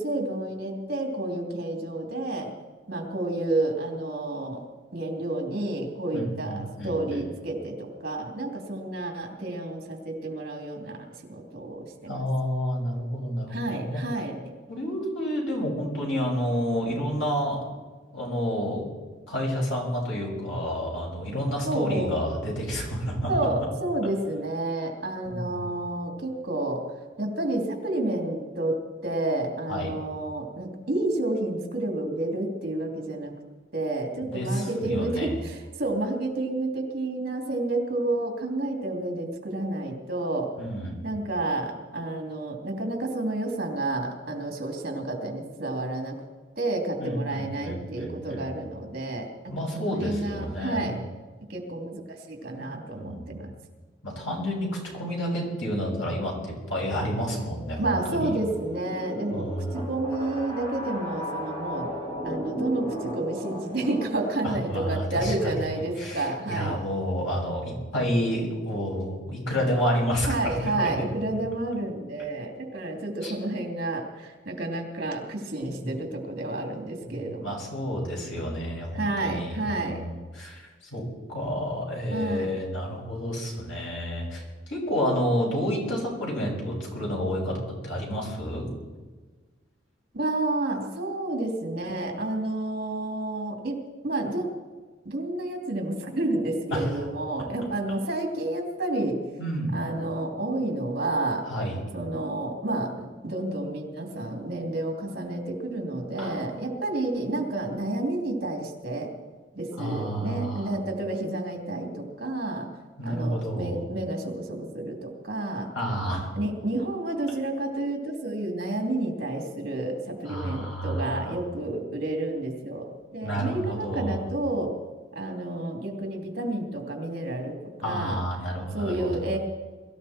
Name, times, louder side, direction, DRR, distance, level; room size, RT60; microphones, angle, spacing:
voice 1, 0.0-2.5 2.9-4.6 4.9-12.2 13.5-14.5 21.6-22.1 23.3-26.8 27.2-33.3 33.7-40.5 41.0-46.2 46.6-51.0 51.5-53.5 57.8-59.5 59.8-61.9 62.2-66.7 70.2-77.6 78.9-80.0 82.1-82.5 90.1-94.5 95.0-99.2 99.7-101.4 101.9-109.1 109.5-112.7 113.0-115.7 116.4-124.7 125.1-128.2 128.7-129.4, right 2 dB, 55° right, 1 dB, 3.1 m, -30 dB
voice 2, 6.1-7.2 12.1-14.0 14.7-17.6 18.1-18.8 19.3-23.3 25.2-25.7 29.7-30.0 34.2-35.3 40.6-41.1 47.0-48.5 49.5-50.9 52.6-53.5 54.0-58.3 59.3-59.8 64.4-65.5 66.0-70.9 73.2-73.3 75.6-75.9 77.0-84.4 84.7-88.7 96.7-96.9 99.4-99.7 101.4-101.8 106.2-106.4 109.8-110.7 113.0-113.8 115.7-116.3 120.3-121.4 123.2-124.2 127.8-129.3, equal, 85° left, -2 dB, 6.1 m, -30 dB
sound 1, 57.9-66.2, equal, 20° left, 4.7 m, -36 dB
23.0 x 14.0 x 4.4 m, 1.3 s
head